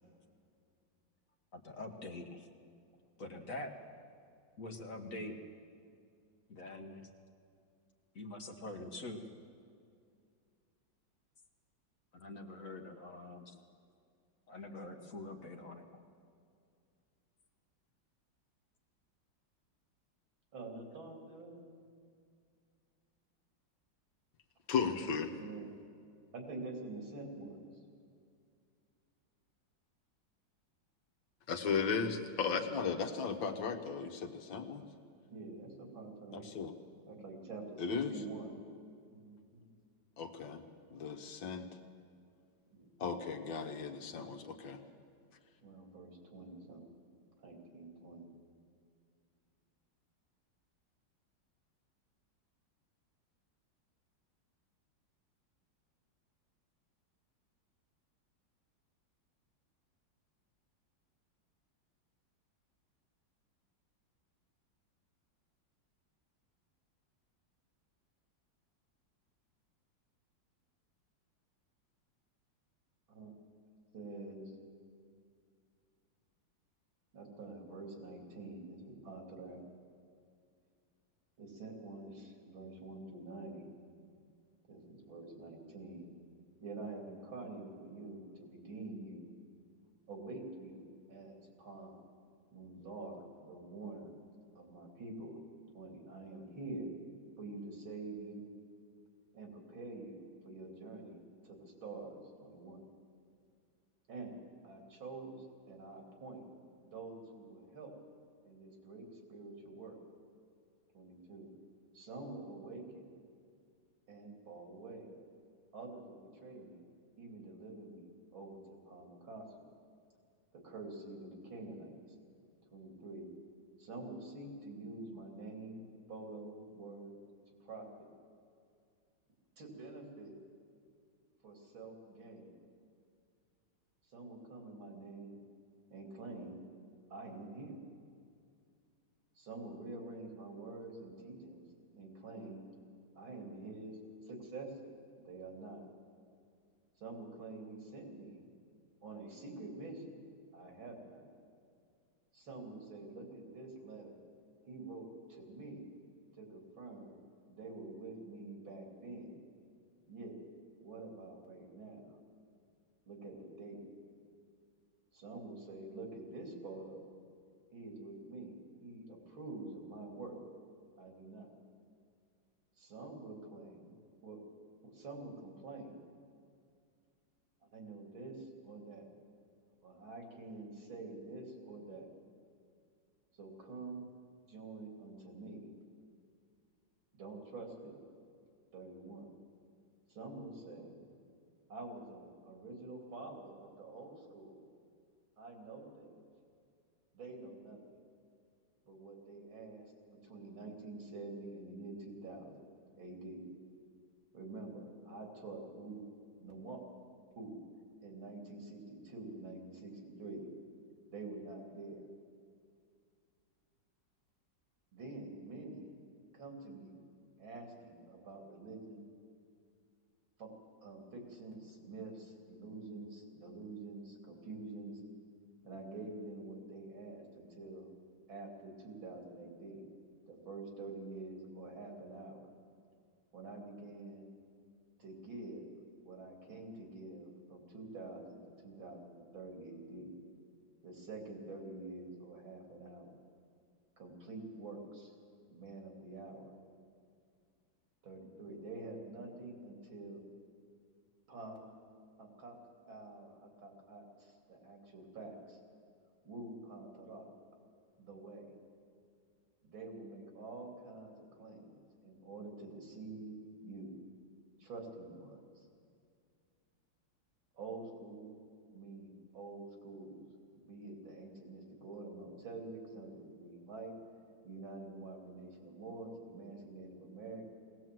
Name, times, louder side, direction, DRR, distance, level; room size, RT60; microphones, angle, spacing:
voice 1, 1.5-2.5 3.2-3.7 4.6-5.4 6.5-7.1 8.2-9.3 12.1-13.6 14.5-15.9, left 2 dB, 45° left, 4 dB, 1.7 m, -45 dB
voice 2, 20.5-21.6 24.8-25.1 25.4-25.7 26.3-27.6 32.6-32.8 35.3-36.5 37.1-38.5 39.1-39.7 42.7-42.9 45.6-46.8 47.4-48.3 73.1-73.4 73.9-74.5 77.1-79.6 81.4-83.7 84.7-86.1 86.6-89.3 90.1-92.0 92.5-94.1 94.6-95.4 95.7-96.9 97.4-98.5 99.3-102.9 104.1-106.4 106.8-107.9 108.4-110.0 110.9-111.5 111.9-113.1 114.1-115.1 115.7-116.8 117.2-119.5 120.5-121.9 122.7-123.3 123.8-127.2 127.6-128.1 129.6-130.3 131.4-132.5 134.1-135.4 135.9-136.6 137.1-137.9 139.4-141.6 141.9-142.7 143.2-144.0 144.3-144.9 145.2-145.8 147.0-148.4 149.0-150.2 150.5-151.3 152.3-154.2 154.6-155.9 156.3-157.2 157.5-159.4 160.1-160.4 160.8-162.2 163.1-163.8 165.1-167.1 167.7-170.4 171.0-171.5 172.8-173.9 174.2-174.5 174.8-176.0 177.7-179.1 179.8-182.1 183.3-184.0 184.5-185.7 187.1-188.1 188.7-189.4 190.1-191.0 191.7-194.6 195.4-196.2 197.1-198.0 198.9-202.5 203.0-203.4 204.3-206.0 206.4-206.8 207.4-207.6 208.0-210.5 211.1-212.0 214.9-215.9 216.3-217.0 217.4-219.0 220.4-220.5 220.8-225.0 225.6-227.9 228.3-229.8 230.3-232.5 233.3-234.3 235.0-235.7 236.1-240.2 240.8-243.1 244.0-245.1 245.5-246.5 248.0-250.2 251.3-251.7 252.2-252.6 252.9-255.6 256.2-257.3 258.0-258.6 259.6-263.4 263.6-263.9 264.6-265.7 267.5-268.4 268.7-270.2 270.6-273.9 274.4-277.4, right 3 dB, 85° right, 1 dB, 3.8 m, -47 dB
voice 3, 24.7-25.3 31.5-34.9 36.3-36.7 37.8-38.1 40.2-40.6 40.9-41.7 43.0-44.8, left 5 dB, 75° left, 4 dB, 2.0 m, -36 dB
20.5 x 18.0 x 7.6 m, 2.3 s
omnidirectional pair, 2.1 m